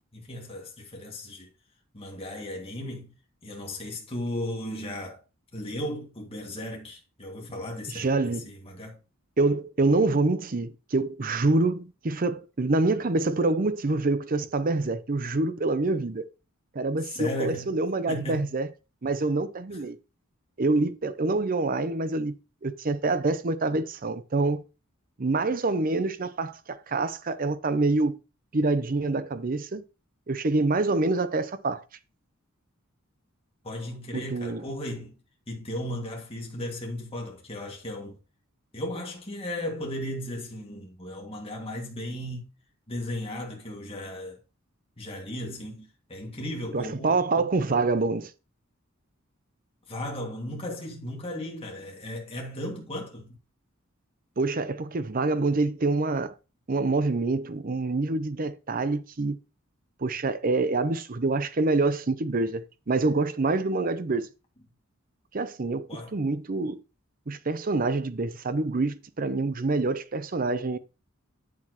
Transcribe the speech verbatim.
enfim, essas diferenças de mangá e anime. E eu não sei se tu já leu o Berserk. Já ouviu falar desse, Já li. desse mangá? Eu, eu não vou mentir, que eu juro que foi. Na minha cabeça, por algum motivo, veio que tu ia citar Berserk. Eu juro pela minha vida. Caramba, se eu Sério? colecionei o mangá de Berserk, mas eu não terminei. Eu li, pe- eu não li online, mas eu li, eu tinha até a décima oitava edição. Então, mais ou menos na parte que a casca, ela tá meio piradinha da cabeça, eu cheguei mais ou menos até essa parte. Pode O crer, cara. do, Porra, e, e ter um mangá físico deve ser muito foda, porque eu acho que é um. Eu acho que é, eu poderia dizer assim, um- é o mangá mais bem desenhado que eu já, já li, assim. É incrível eu acho pau a pau como. com Vagabond. Vagabond, nunca assisti, nunca li, cara. É, é, é tanto quanto? Poxa, é porque Vagabond ele tem uma, um movimento, um nível de detalhe que, poxa, é, é absurdo. Eu acho que é melhor assim que Berserk. Mas eu gosto mais do mangá de Berserk. Porque assim, eu curto Ó, muito os personagens de Berserk, sabe? O Griffith, pra mim, é um dos melhores personagens.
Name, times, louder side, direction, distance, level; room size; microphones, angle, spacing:
voice 1, 0.1-1.5 1.9-3.1 3.4-5.2 5.5-9.0 17.1-17.8 18.1-18.5 33.6-35.1 35.5-38.2 38.7-42.5 42.9-44.4 45.0-47.5 49.9-53.4 65.9-66.2, left 1 dB, 30° left, 2.0 m, -36 dB
voice 2, 7.9-8.4 9.4-16.3 16.7-18.7 19.0-20.0 20.6-24.6 25.2-28.2 28.5-29.8 30.3-31.8 34.1-34.6 46.7-48.3 54.4-56.3 56.7-59.4 60.0-64.3 65.3-66.8 67.3-70.8, right 3 dB, 40° right, 0.6 m, -26 dB
8.7 x 7.4 x 3.0 m
head